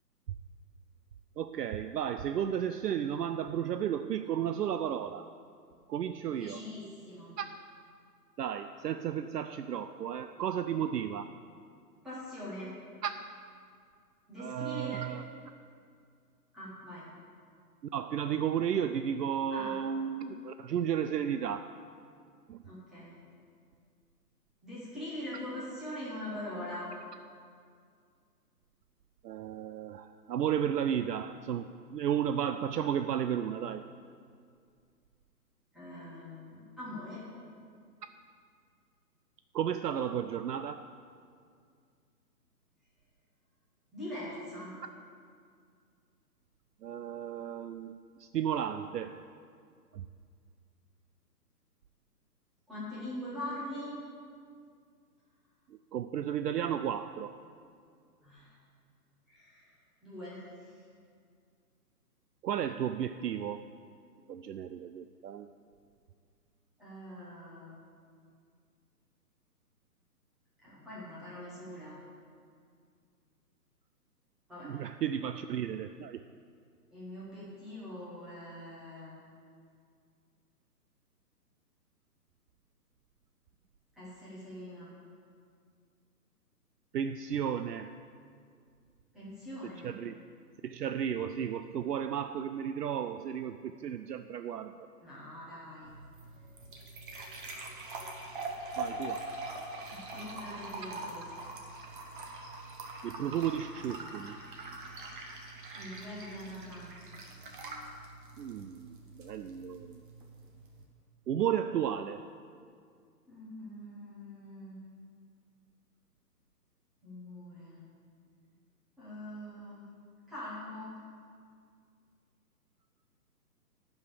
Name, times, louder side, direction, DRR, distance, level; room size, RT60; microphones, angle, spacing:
voice 1, 1.4-5.3 5.9-6.6 7.4-7.5 8.4-11.3 13.0-13.1 14.4-15.2 17.9-21.7 22.5-22.6 29.2-33.9 39.5-40.9 46.8-49.2 49.9-50.1 55.7-57.4 62.4-63.6 64.3-65.5 74.6-76.2 86.9-87.9 89.8-90.1 90.6-94.9 98.8-99.3 103.0-104.4 108.4-110.0 111.3-112.2, right 9 dB, 75° right, 10 dB, 0.6 m, -33 dB
voice 2, 6.4-7.4 12.0-12.7 14.3-15.0 16.5-17.0 19.5-19.7 22.6-23.1 24.6-26.9 35.7-37.3 43.9-44.7 52.7-53.9 58.2-58.6 59.3-59.7 60.0-60.8 66.8-67.7 70.6-72.0 74.5-74.8 76.9-79.2 83.9-84.9 89.1-89.9 95.0-95.9 99.9-101.2 105.7-107.2 113.3-114.8 117.0-117.8 119.0-119.8 120.3-121.0, left 1 dB, ahead, -11 dB, 0.7 m, -43 dB
sound 1, 95.9-110.8, right 2 dB, 30° right, 1.1 m, -43 dB
10.0 x 5.6 x 8.4 m, 2.2 s
hypercardioid pair, 150°, 49 cm